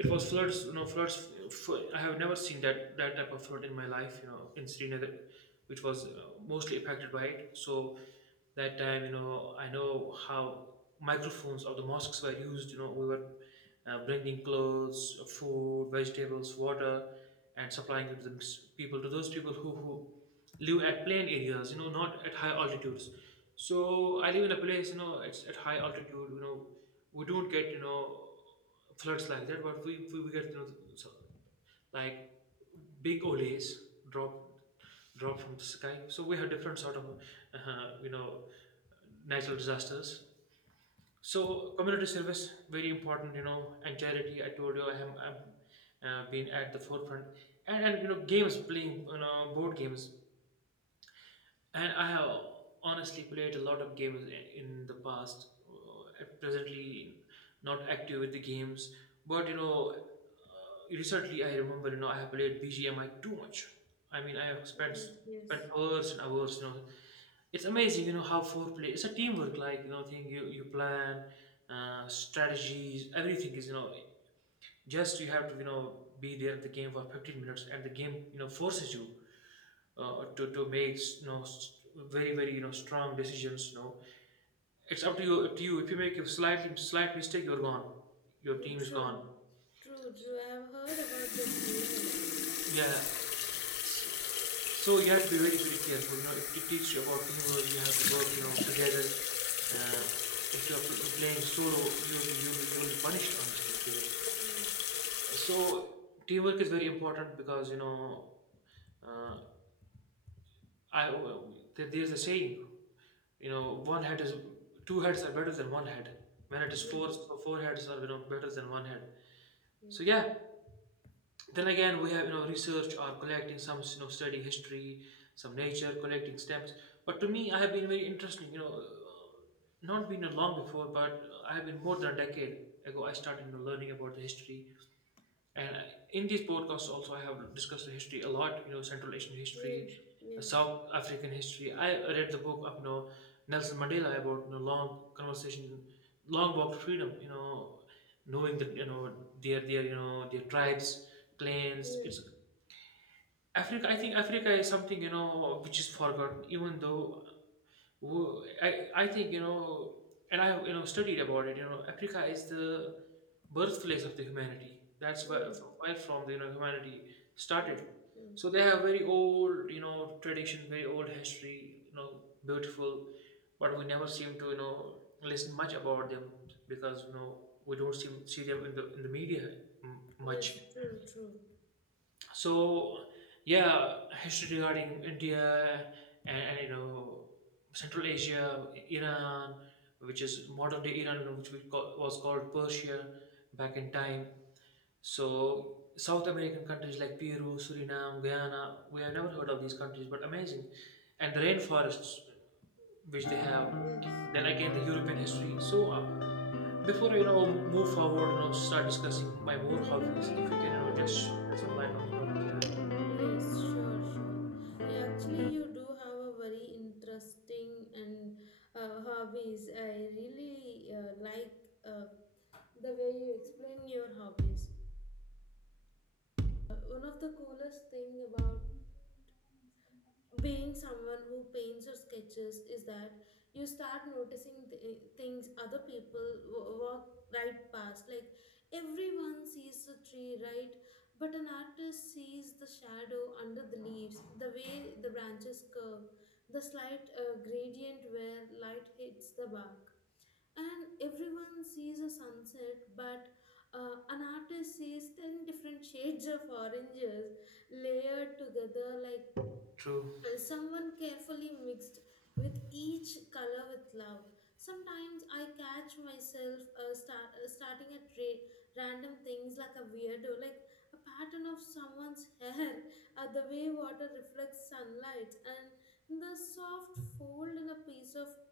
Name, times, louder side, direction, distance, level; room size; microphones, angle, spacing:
voice 1, 0.0-8.1 8.6-10.6 11.0-13.2 13.5-17.0 17.5-20.0 20.6-26.6 27.1-28.5 29.0-31.1 31.9-32.1 32.7-33.8 34.1-34.3 34.8-38.6 39.0-40.2 41.2-45.4 45.7-50.1 51.1-51.4 51.7-55.4 55.7-60.0 60.4-63.7 64.1-65.1 65.5-74.0 74.6-75.9 76.2-79.1 79.4-79.7 80.0-84.2 84.9-87.8 88.4-89.2 92.6-93.1 93.4-93.5 93.8-100.1 100.5-104.0 105.3-105.9 106.3-108.2 109.0-109.4 110.9-112.6 113.4-114.5 114.9-116.1 116.5-119.0 119.4-119.5 119.9-120.3 121.5-129.4 129.8-132.5 132.8-134.6 135.5-139.8 140.4-145.8 146.3-148.0 148.3-152.2 152.7-153.2 153.5-157.2 158.0-159.9 160.3-162.9 163.5-164.7 165.0-165.5 165.8-167.8 168.4-173.3 173.6-175.0 175.2-176.3 176.7-177.4 177.7-179.5 179.8-180.5 182.2-187.2 187.7-189.5 190.0-193.1 193.6-194.3 195.0-195.6 196.0-202.4 202.8-203.7 204.3-206.3 206.6-212.7 259.8-260.1 262.4-262.5 277.0-277.1, right 2 dB, 70° right, 1.7 m, -36 dB
voice 2, 64.7-65.5 88.5-89.3 89.8-92.3 104.4-104.8 116.8-117.1 119.8-120.0 139.5-140.6 151.8-152.3 165.2-165.7 167.6-167.8 168.2-168.4 180.2-181.4 203.5-204.3 210.8-211.3 213.0-221.5 221.8-222.1 222.5-224.7 226.7-228.8 229.6-230.0 230.3-249.8 250.6-259.2 260.2-264.3 264.6-276.9 277.2-278.3, left 2 dB, 25° left, 1.4 m, -44 dB
sound 1, 90.9-105.7, left 10 dB, 50° left, 1.2 m, -36 dB
sound 2, 203.2-215.5, left 3 dB, 70° left, 0.8 m, -36 dB
sound 3, 224.4-225.5 226.4-227.3 228.4-229.1 230.4-230.9, right 2 dB, 50° right, 1.0 m, -38 dB
18.0 x 6.4 x 10.0 m
head